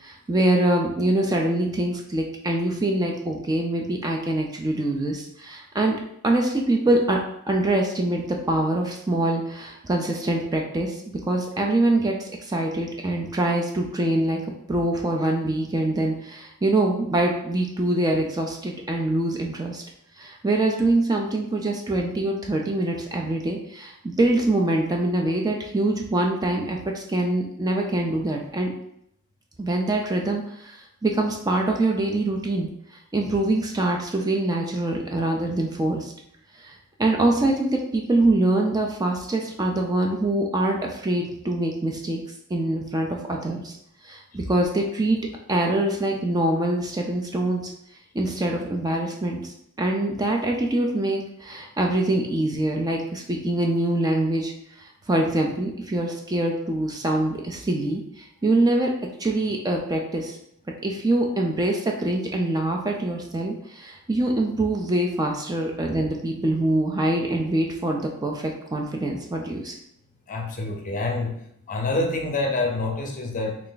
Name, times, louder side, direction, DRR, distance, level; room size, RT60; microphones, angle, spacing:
voice 1, 0.0-5.9 6.2-7.2 7.5-14.4 14.7-19.8 20.2-28.7 29.6-32.7 33.1-36.1 36.6-36.7 37.0-42.2 42.5-43.7 44.0-45.2 45.5-47.6 48.1-49.4 49.8-54.5 54.8-58.9 59.2-60.4 60.8-69.7, right 1 dB, 15° right, 1 dB, 0.3 m, -24 dB
voice 2, 70.3-71.3 71.7-73.6, left 2 dB, 35° left, 1 dB, 0.6 m, -26 dB
3.2 x 2.4 x 3.8 m, 0.73 s
head